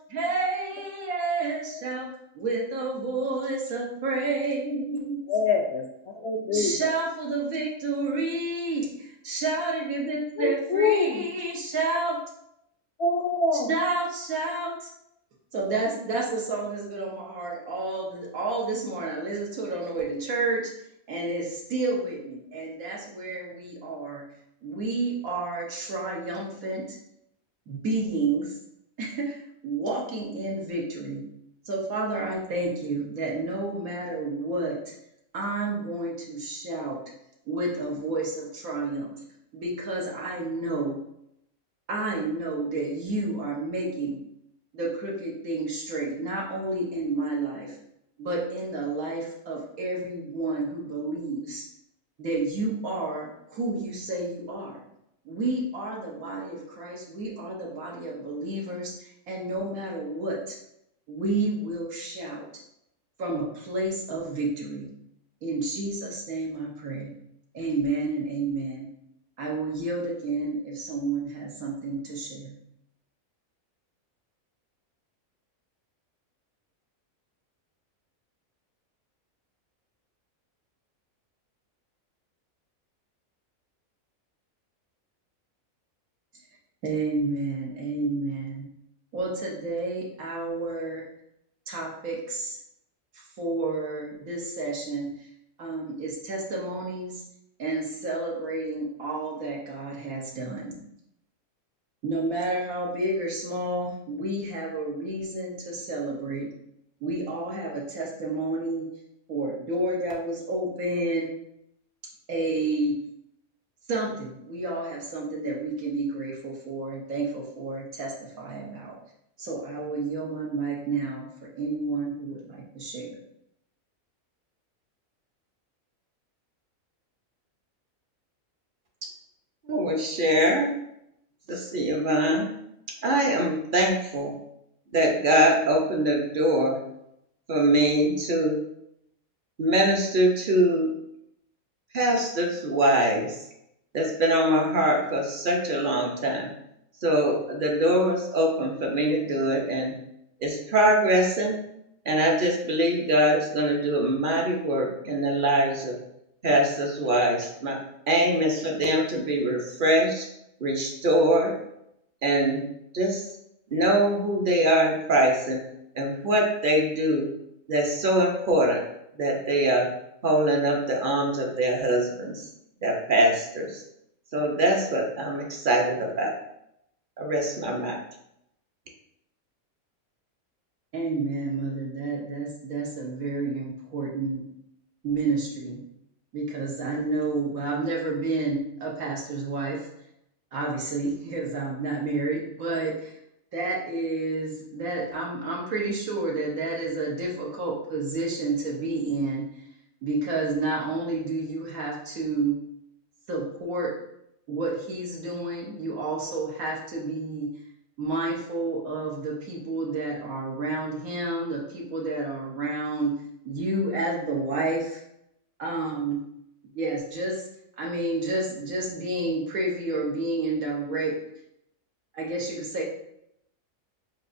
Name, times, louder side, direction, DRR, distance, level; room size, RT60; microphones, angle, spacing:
voice 1, 0.1-2.1 2.3-5.2 6.5-12.2 13.7-14.9 15.5-20.7 21.1-24.2 24.6-27.0 27.7-28.6 29.0-31.3 31.6-34.9 35.3-37.0 37.5-39.1 39.5-41.0 41.9-44.2 44.7-47.8 48.2-51.6 52.2-54.8 55.2-60.6 61.1-62.5 63.2-64.9 65.4-67.1 67.5-68.9 69.4-72.6 86.8-88.7 89.1-91.1 91.7-92.6 93.1-95.3 95.6-97.2 97.6-100.7 102.0-106.5 107.0-108.9 109.3-111.3 112.3-112.9 113.9-119.0 119.4-121.3 121.6-123.2 180.9-184.4 185.0-185.8 186.3-189.9 190.5-193.2 193.5-199.5 200.0-202.5 203.3-203.9 204.5-207.5 208.0-213.1 213.4-215.0 215.6-216.2 216.6-217.4 217.8-221.1 222.1-222.8, right 2 dB, 80° right, -2 dB, 1.5 m, -30 dB
voice 2, 5.3-5.8 6.1-6.9 10.4-11.3 13.0-13.7, left 3 dB, 65° left, 2 dB, 0.7 m, -25 dB
voice 3, 129.6-130.7 131.5-132.5 133.0-134.3 134.9-136.8 137.5-138.6 139.6-140.9 141.9-143.5 143.9-146.5 147.0-149.9 150.4-151.6 152.0-156.0 156.4-157.8 158.1-160.3 160.6-161.5 162.2-162.7 162.9-163.3 163.7-165.6 165.9-167.3 167.7-168.8 169.1-169.9 170.2-172.5 172.8-173.8 174.3-176.4 177.2-178.0, right 1 dB, 45° right, 1 dB, 0.8 m, -23 dB
7.4 x 2.6 x 2.6 m, 0.77 s
omnidirectional pair, 1.5 m